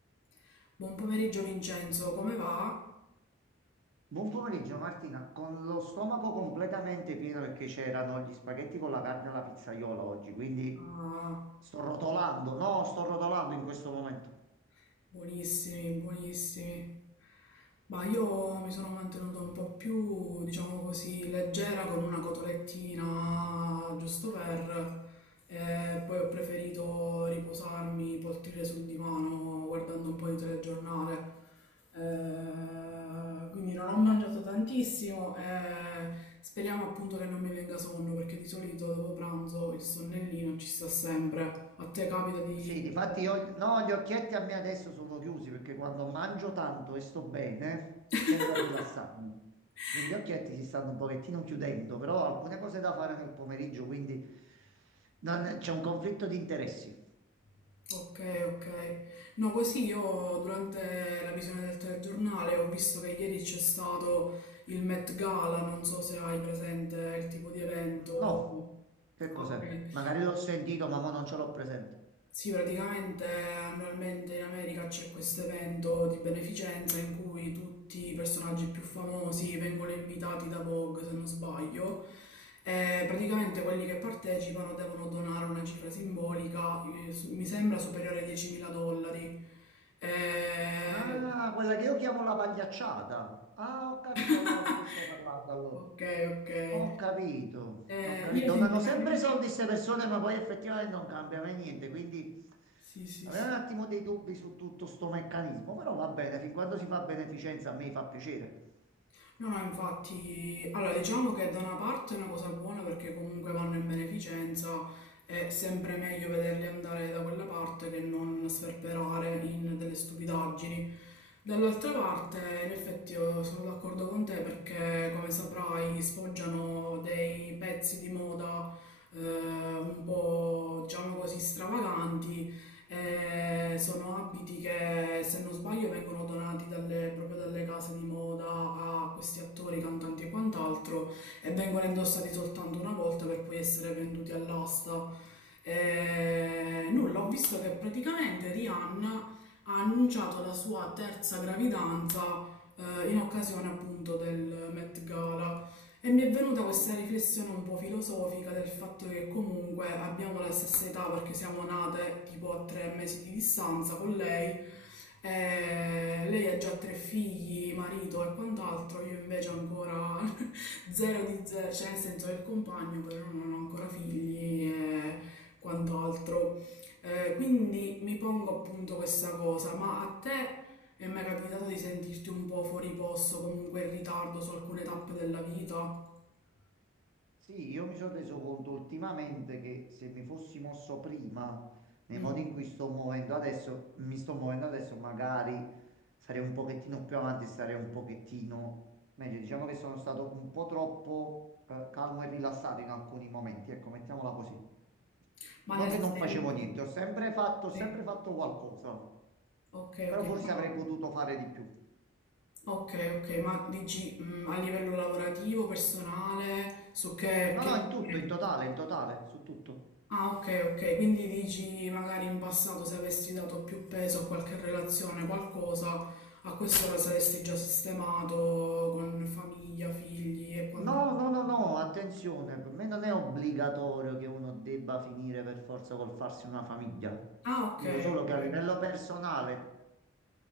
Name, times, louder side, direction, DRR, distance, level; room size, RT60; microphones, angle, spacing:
voice 1, 0.5-2.8 10.8-11.5 15.1-31.3 31.9-43.3 48.1-48.7 49.8-50.1 57.9-68.6 69.4-70.1 72.3-91.3 94.2-95.1 95.7-96.9 97.9-99.2 103.0-103.4 109.1-186.1 192.1-192.4 205.4-206.4 206.6-206.7 207.7-208.0 209.7-210.3 212.6-217.8 218.1-218.3 220.1-230.9 231.4-231.5 237.4-238.7, left 1 dB, 70° left, 1 dB, 0.4 m, -35 dB
voice 2, 4.1-10.8 11.7-14.2 42.7-47.8 48.3-49.3 49.9-54.2 55.2-56.9 68.0-68.4 69.2-69.6 69.9-71.9 90.9-94.6 95.0-95.8 96.7-102.3 103.3-108.5 187.5-191.6 192.1-195.6 196.3-198.7 199.2-201.3 201.7-204.6 205.7-209.0 210.1-211.7 217.5-219.8 230.7-237.2 237.8-239.6, right 3 dB, 75° right, 5 dB, 0.5 m, -36 dB
3.8 x 3.2 x 2.3 m, 0.87 s
head